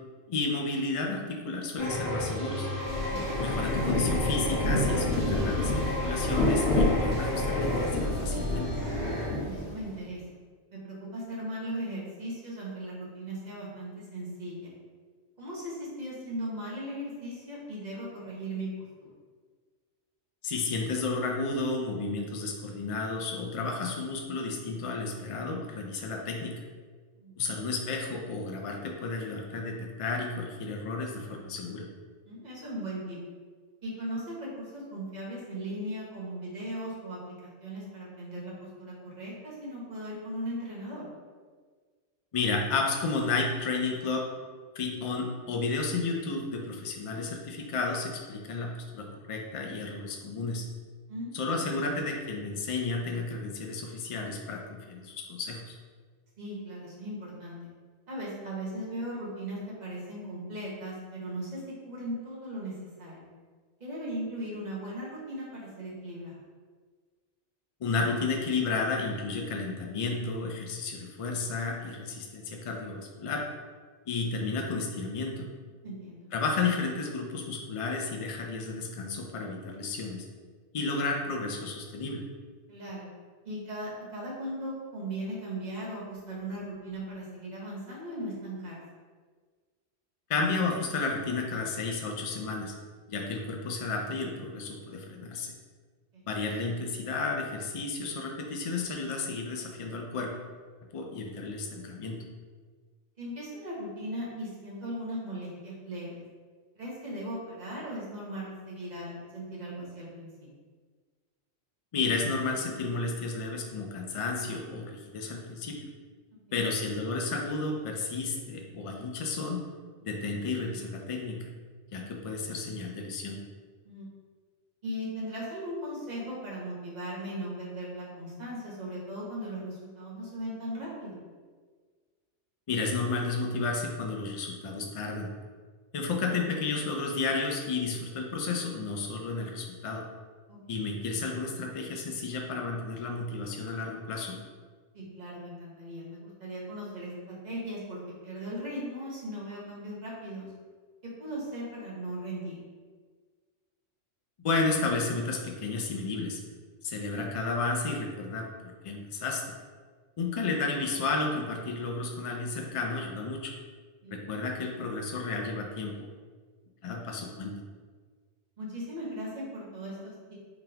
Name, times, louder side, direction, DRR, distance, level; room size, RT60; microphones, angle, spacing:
voice 1, 0.3-2.7 3.4-8.7 20.4-26.5 27.4-31.9 42.3-44.2 44.8-50.7 51.3-55.8 67.8-73.4 74.1-75.5 76.3-80.3 80.7-82.2 90.3-92.7 93.1-95.5 96.3-100.3 100.9-102.2 111.9-115.8 116.5-119.6 120.0-121.5 121.9-123.4 132.7-135.3 135.9-140.0 140.7-144.4 154.4-156.4 156.8-159.4 160.2-163.5 164.1-166.1 166.8-167.6, left 3 dB, 60° left, 2 dB, 0.3 m, -32 dB
sound 1, 1.8-9.3, equal, 20° right, 0.9 m, -33 dB
Rain, 2.8-10.0, left 1 dB, 75° left, 1.0 m, -29 dB
Metal copress drum, 2.8-8.6, left 3 dB, 55° right, 1.9 m, -38 dB
voice 2, 3.1-3.5 9.2-10.2 10.7-14.7 15.4-18.7 27.2-27.7 32.3-33.2 33.8-41.0 51.1-51.6 56.4-57.6 58.1-62.7 63.0-63.3 63.8-66.4 75.8-76.3 82.7-83.1 83.4-88.8 96.1-96.3 103.2-106.1 106.8-110.5 116.5-116.7 123.8-124.1 124.8-131.2 140.5-140.8 144.9-150.5 151.2-152.6 164.0-164.4 168.6-170.3, right 1 dB, 40° right, -5 dB, 1.0 m, -38 dB
3.9 x 3.4 x 2.8 m, 1.5 s
omnidirectional pair, 1.2 m